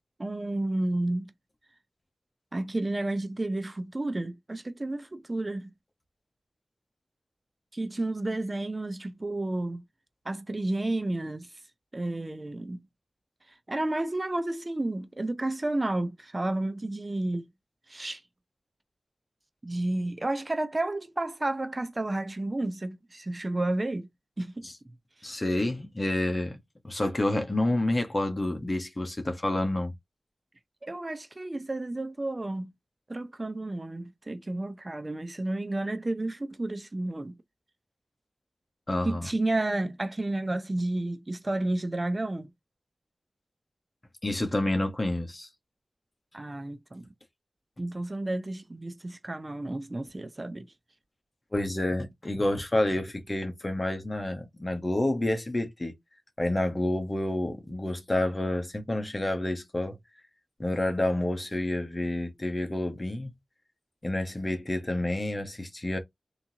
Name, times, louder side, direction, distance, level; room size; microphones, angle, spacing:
voice 1, 0.2-1.3 2.5-5.7 7.7-9.8 10.2-11.6 11.9-12.8 13.5-17.4 17.9-18.2 19.6-24.1 24.4-24.7 30.8-32.7 33.1-37.4 39.0-42.5 46.3-47.1 47.8-50.7, right 2 dB, 35° right, 0.6 m, -31 dB
voice 2, 25.2-26.6 26.8-29.9 38.9-39.3 44.2-45.5 51.5-55.9 56.4-60.0 60.6-63.3 64.0-66.0, left 1 dB, 35° left, 1.2 m, -29 dB
3.5 x 2.9 x 2.8 m
cardioid pair, 40°, 0 cm